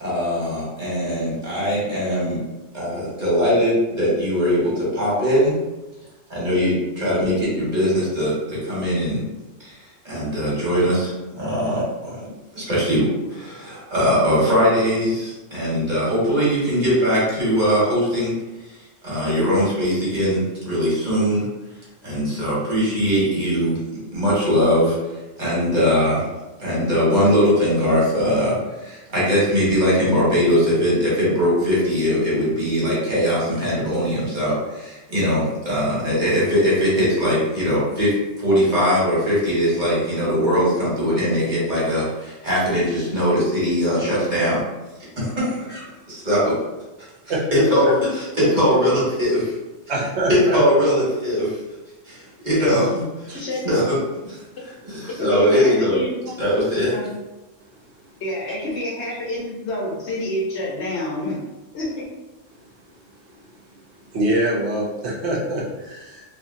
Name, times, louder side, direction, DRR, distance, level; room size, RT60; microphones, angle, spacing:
voice 1, 0.0-2.4 2.7-5.6 6.3-9.2 9.6-9.8 10.0-18.3 18.7-18.8 19.0-21.4 22.0-23.8 24.1-25.0 25.4-26.3 26.6-44.6 45.2-45.8 46.1-46.6 47.2-49.5 50.3-51.6 52.0-53.3 53.6-54.0 54.3-54.4 54.8-56.0 56.4-56.9, equal, 40° right, -7 dB, 1.1 m, -21 dB
voice 2, 49.9-50.8 53.3-53.5 56.3-56.4 64.1-66.3, right 1 dB, 65° right, -4 dB, 0.9 m, -24 dB
voice 3, 55.2-56.1 56.9-57.1 58.2-61.4 61.7-62.0, left 1 dB, 65° left, -4 dB, 1.0 m, -27 dB
2.7 x 2.5 x 2.5 m, 1.1 s
omnidirectional pair, 1.3 m